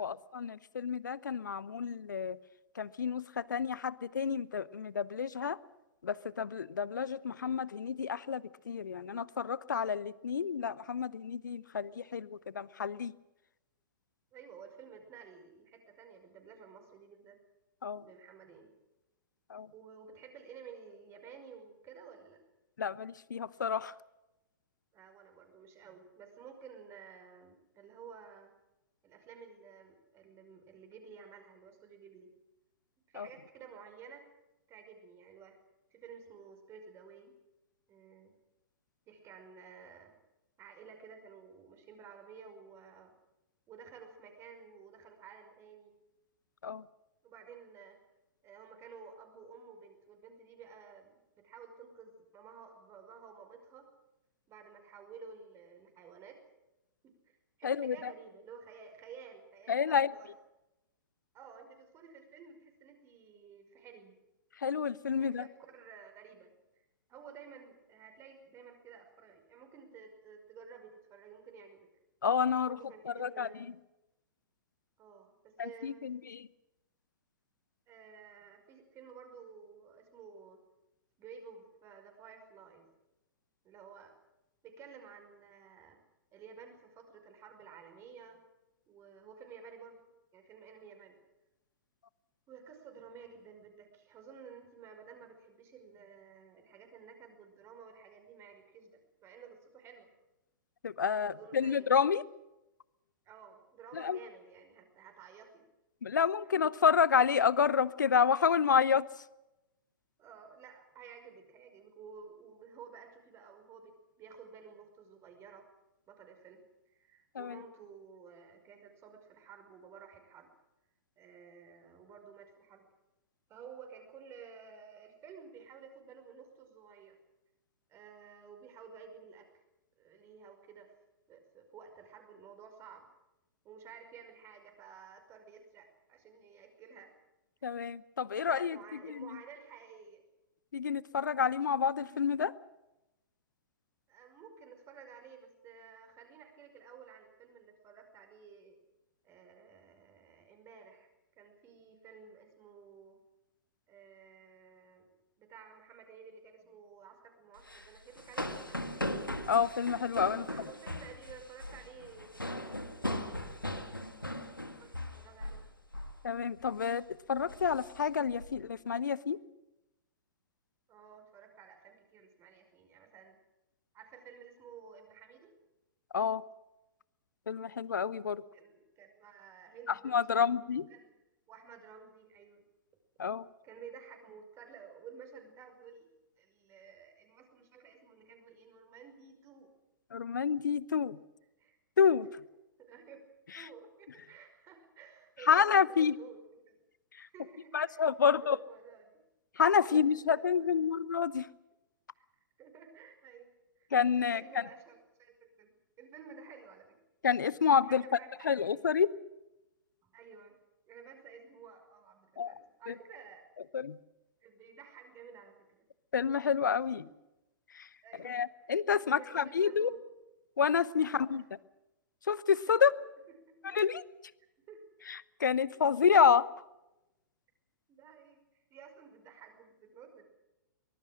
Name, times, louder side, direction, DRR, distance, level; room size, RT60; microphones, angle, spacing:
voice 1, 0.0-2.4 2.8-5.6 6.0-13.1 17.8-18.0 19.5-19.7 22.8-23.9 33.2-33.3 46.6-46.8 57.6-58.1 59.7-60.1 64.6-65.4 72.2-72.8 73.1-73.5 75.6-76.5 100.8-102.2 103.9-104.2 106.0-109.1 117.3-117.6 137.6-138.8 139.0-139.3 140.7-142.5 159.5-160.5 166.2-169.4 176.1-176.4 177.5-178.4 180.0-180.8 183.2-183.5 190.1-191.2 192.0-192.2 195.5-196.1 197.2-197.3 197.7-198.6 199.6-201.5 203.9-204.7 207.2-208.0 208.4-209.1 212.4-212.5 212.9-213.0 213.7-214.0 216.1-217.0 217.7-217.9 218.2-219.9 220.6-221.4 222.3-222.9 223.6-224.0 225.1-226.5, left 7 dB, 65° left, 20 dB, 0.9 m, -29 dB
voice 2, 14.3-17.4 17.9-18.7 19.7-22.4 24.9-28.5 29.0-32.3 33.1-34.3 34.7-35.6 35.9-37.3 37.9-38.3 39.1-40.1 40.6-43.1 43.7-45.9 47.2-48.0 48.4-53.9 54.5-56.4 57.0-60.3 61.3-64.1 65.2-71.9 72.6-73.7 75.0-76.1 77.9-80.6 81.2-82.9 83.6-84.2 84.6-86.0 86.3-88.4 88.9-90.0 90.3-91.2 92.5-100.1 101.0-102.1 103.3-105.6 106.4-106.6 110.2-115.7 116.1-116.6 116.9-120.5 121.2-122.8 123.5-127.2 127.9-129.5 130.0-130.9 131.3-133.1 133.6-137.1 138.3-140.2 144.1-148.8 149.2-151.1 151.4-153.2 153.9-155.1 155.4-158.8 160.3-162.3 164.1-165.6 170.9-173.4 173.9-175.6 178.5-180.6 180.9-181.1 181.5-182.6 183.6-186.1 186.4-189.7 191.6-191.8 192.2-192.3 192.8-193.2 193.5-196.8 197.1-199.2 199.7-200.9 202.2-202.3 202.6-203.9 204.2-207.0 207.8-208.9 210.0-210.6 210.9-213.5 214.4-215.9 217.1-217.2 218.0-220.1 221.1-221.4 222.7-223.0 223.5-223.9 224.7-224.9 225.7-225.8 227.9-230.2, right 6 dB, 25° right, 5 dB, 5.3 m, -53 dB
sound 1, 157.6-165.7 165.9-166.2 166.6-166.9 167.4-168.5, left 1 dB, 90° left, 1.9 m, -39 dB
23.5 x 21.0 x 6.3 m, 0.95 s
figure-of-eight pair, 110°, 11 cm